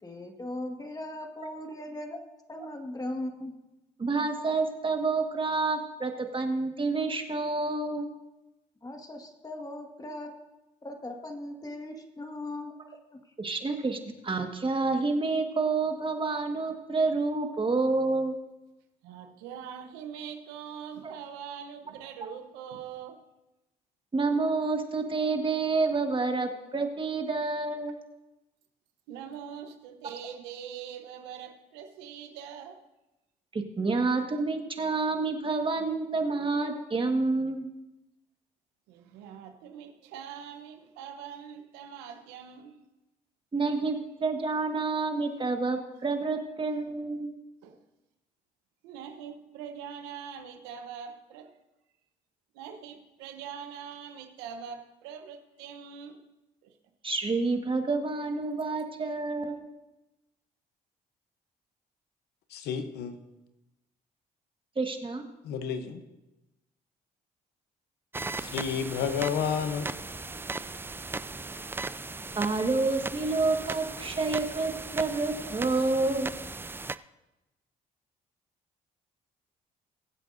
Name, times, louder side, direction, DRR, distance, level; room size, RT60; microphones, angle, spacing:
voice 1, 0.0-2.2 2.5-3.5 8.8-10.3 10.8-12.7 13.1-13.2, left 1 dB, 20° left, 4 dB, 1.8 m, -38 dB
voice 2, 4.0-8.1 13.4-14.0 14.2-18.4 24.1-28.0 33.5-37.7 43.5-47.3 57.0-59.7 64.7-65.2 72.4-76.3, right 3 dB, 30° right, 4 dB, 1.7 m, -28 dB
voice 3, 19.0-23.2 29.1-32.8 38.9-42.8 47.6-47.8 48.8-51.5 52.5-56.2 56.6-56.7, right 8 dB, 90° right, 7 dB, 1.0 m, -43 dB
voice 4, 62.5-63.2 65.4-66.0 68.4-69.9, left 7 dB, 80° left, 9 dB, 1.0 m, -31 dB
sound 1, 68.1-77.0, right 3 dB, 15° right, 0.3 m, -37 dB
22.5 x 8.1 x 2.7 m, 0.99 s
supercardioid pair, 60°, 17 cm